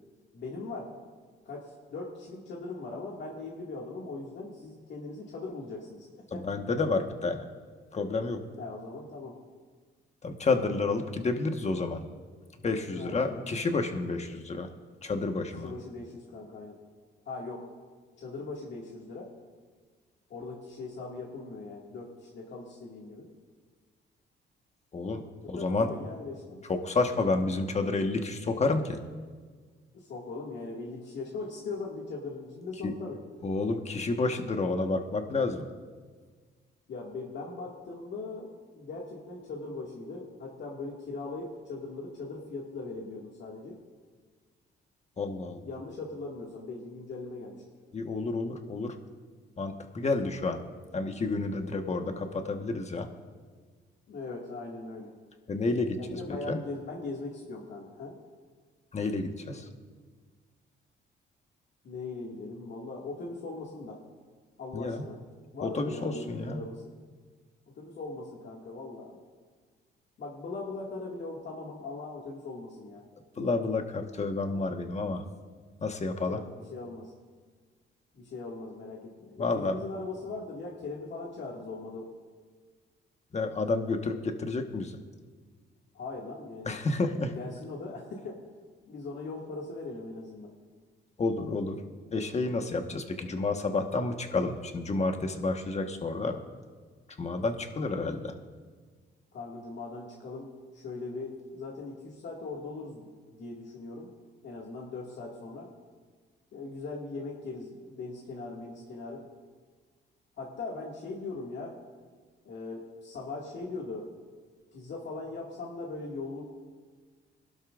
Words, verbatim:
Benim var. Kaç? Dört kişilik çadırım var ama ben evli bir adamım. O yüzden siz kendinize çadır bulacaksınız. Bende de var bir tane. Problem yok. Ha, o zaman tamam. Tamam, çadırlar alıp gidebiliriz o zaman. beş yüz lira. Kişi başı mı beş yüz lira? Çadır başı mı? Çadır başı beş yüz kanka. Ha yok. Çadır başı beş yüz lira. Orada kişi hesabı yapılmıyor yani. dört kişide kal istediğin gibi. Oğlum o zaman çok saçma, ben bizim çadıra elli kişi sokarım ki. Sok oğlum, yani elli kişi yaşamak istiyorsan bir çadırın içinde ki, sok tabii. Oğlum kişi başıdır, ona bakmak lazım. Ya ben baktığımda gerçekten çadır başıydı. Hatta böyle kiralayıp çadırları çadır fiyatı da verebiliyordun sadece. Allah Allah. Yanlış hatırlamıyorsam belki güncelleme gelmiştir. İyi, olur olur olur. Mantıklı geldi şu an. Hem iki günü de direkt orada kapatabiliriz ya. Evet, aynen öyle. Ve neyle gideceğiz peki? Gez, ben gezmek istiyorum kanka. He? Neyle gideceğiz? Neyle gidelim? Vallahi otobüs olmasın da. Allah ya, aşkına. Otobüs olsun ya. Otobüs olmasın kanka vallahi. Bak bla bla kara bile o tamam ama otobüs olmasın ya. Bla bla kar tövbem var benim ama nasıl yapalım? Bir şey olmaz. Bir şey olmaz, merak etme. Vallahi. Kerem'in arabası vardır ya, Kerem'i falan çağırırız olmadı. Adam götürüp getirecek mi bizi? Hayır lan. Yani. Gelsin o da. Biz ona yol parası verelim en azından. Olur olur. E şeyi nasıl yapacağız peki? Cuma sabahtan mı çıkalım? Şimdi cumartesi başlayacak sonra. Cuma'dan çıkılır herhalde. Kanka cumadan çıkalım. Şöyle bir zaten iki üç saat orada oluruz diye düşünüyorum. En azından dört saat sonra. Yani güzel bir yemek yeriz. Deniz kenarı, deniz kenarı. Hatta ben şey diyorum ya. E, sabah şey diyordu. Pizza falan yapsam da böyle yolun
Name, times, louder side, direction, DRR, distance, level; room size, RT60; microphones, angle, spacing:
voice 1, 0.3-0.9 1.4-6.1 6.3-6.4 8.6-9.4 12.9-13.4 15.6-16.8 17.3-17.7 18.2-19.3 20.3-23.3 25.5-26.6 29.9-33.2 36.9-38.5 38.7-43.8 45.6-47.6 54.1-55.1 56.0-58.2 61.8-64.0 64.6-65.2 65.5-66.8 67.7-69.2 70.2-73.0 76.3-77.1 78.1-82.1 85.9-86.8 87.3-88.4 88.9-90.5 99.3-104.1 104.4-105.7 106.5-109.2 110.4-111.7 112.4-114.1 114.7-116.5, left 3 dB, 65° left, -3 dB, 2.2 m, -40 dB
voice 2, 6.3-7.4 7.9-8.4 10.2-12.0 12.6-14.7 15.0-15.7 24.9-25.2 25.5-25.9 26.7-29.0 32.8-32.9 33.4-35.6 45.2-45.6 47.9-49.0 49.6-50.6 50.9-53.1 55.5-56.2 56.5-56.6 58.9-59.7 64.7-65.0 65.6-66.6 73.4-75.2 75.8-76.4 79.4-79.8 83.3-85.0 86.6-87.4 91.2-91.8 92.1-96.4 97.2-98.3, left 3 dB, 35° left, 5 dB, 1.4 m, -30 dB
23.5 x 12.0 x 2.6 m, 1.5 s
cardioid pair, 90°, 20 cm